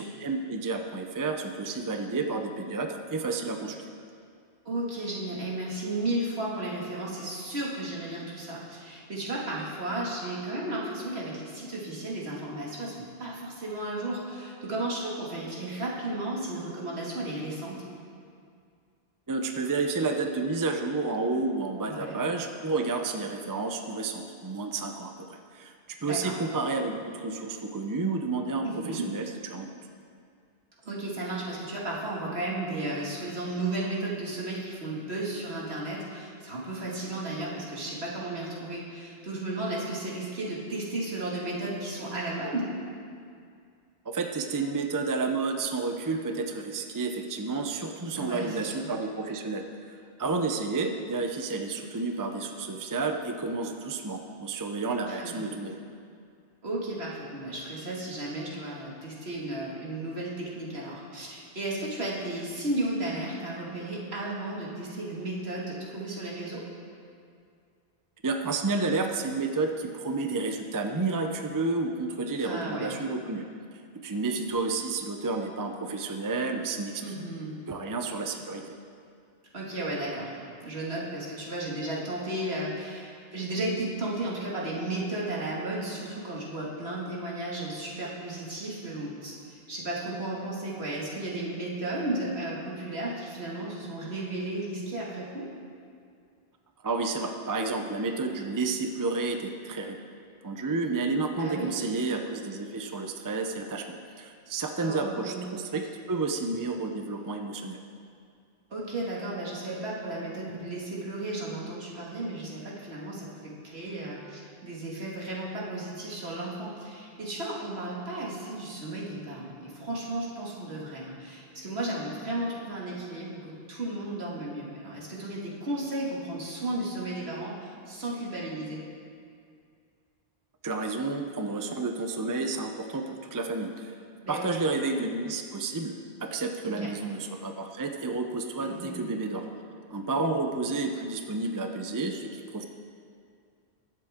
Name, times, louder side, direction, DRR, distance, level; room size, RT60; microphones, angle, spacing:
voice 1, 0.0-3.8 19.3-29.7 44.0-55.8 68.2-73.5 74.0-77.0 77.7-78.7 96.8-100.0 100.4-107.8 130.6-133.9 134.3-135.9 136.2-139.5 139.9-142.6, right 3 dB, 25° right, 4 dB, 0.5 m, -31 dB
voice 2, 4.7-17.8 21.8-22.2 26.0-26.4 28.6-29.1 30.8-42.7 48.1-48.9 55.1-55.5 56.6-66.6 72.4-72.9 77.0-77.6 79.5-95.5 101.4-101.7 104.8-105.6 108.7-128.8 134.2-134.5 136.6-136.9 138.6-139.1, right 2 dB, 70° right, -5 dB, 2.3 m, -34 dB
21.5 x 7.6 x 3.6 m, 2.3 s
omnidirectional pair, 1.1 m